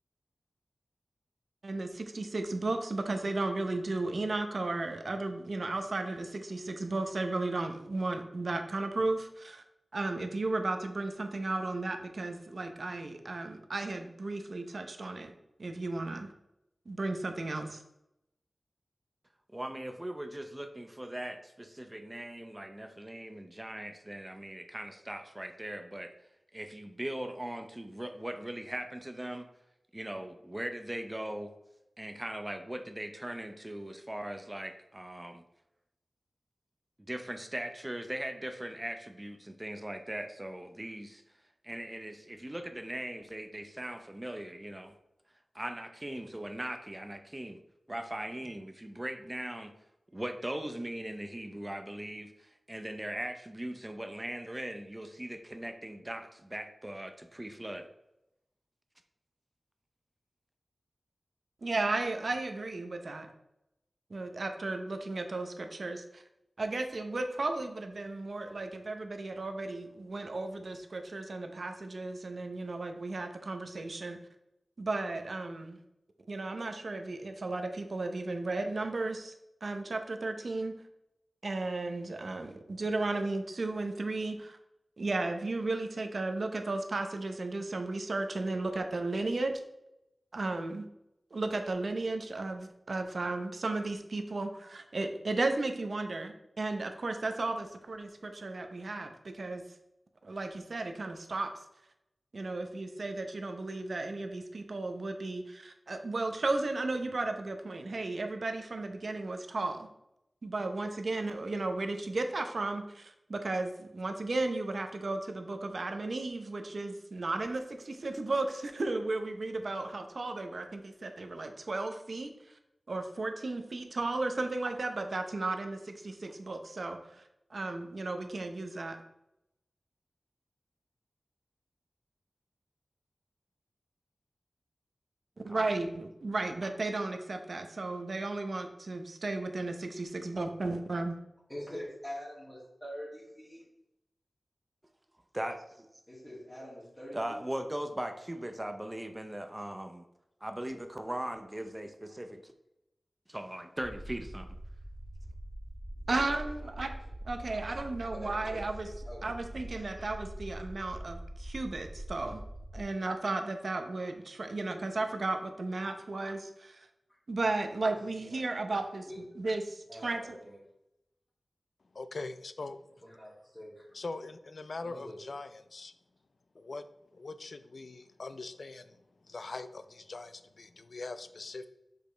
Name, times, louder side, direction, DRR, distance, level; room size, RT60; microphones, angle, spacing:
voice 1, 1.6-9.6 9.9-15.3 15.6-16.3 16.9-17.8 61.6-63.3 64.1-66.2 66.6-74.2 74.8-75.8 76.3-79.3 79.6-80.7 81.4-84.6 85.0-89.6 90.3-90.8 91.3-99.6 100.2-101.5 102.3-109.9 110.4-122.3 122.9-127.2 127.5-129.0 135.4-141.2 156.1-156.9 157.2-158.9 159.2-162.4 162.7-166.9 167.3-169.1 169.4-170.2, right 2 dB, 65° right, 6 dB, 0.8 m, -34 dB
voice 2, 19.5-26.1 26.5-29.5 29.9-31.5 32.0-35.4 37.1-41.2 41.6-44.9 45.5-47.6 47.9-49.7 50.1-57.9 135.5-135.6 145.3-145.9 147.1-150.0 150.4-152.5 153.3-154.5, right 1 dB, 20° right, 7 dB, 0.6 m, -39 dB
voice 3, 141.5-143.6 146.1-147.4 156.0-156.3 156.6-156.8 157.3-157.8 158.2-158.6 159.0-159.3 159.7-160.1 167.9-168.4 169.1-169.2 169.9-170.6 173.2-173.9 174.8-175.1, equal, 10° left, -10 dB, 2.3 m, -45 dB
sound 1, 153.8-162.8, right 1 dB, 45° right, 0.9 m, -43 dB
voice 4, 171.9-173.1 173.9-175.9 176.5-176.9 177.1-181.7, left 3 dB, 65° left, 11 dB, 0.4 m, -42 dB
6.5 x 5.1 x 3.3 m, 0.86 s
wide cardioid pair, 90°, 0 cm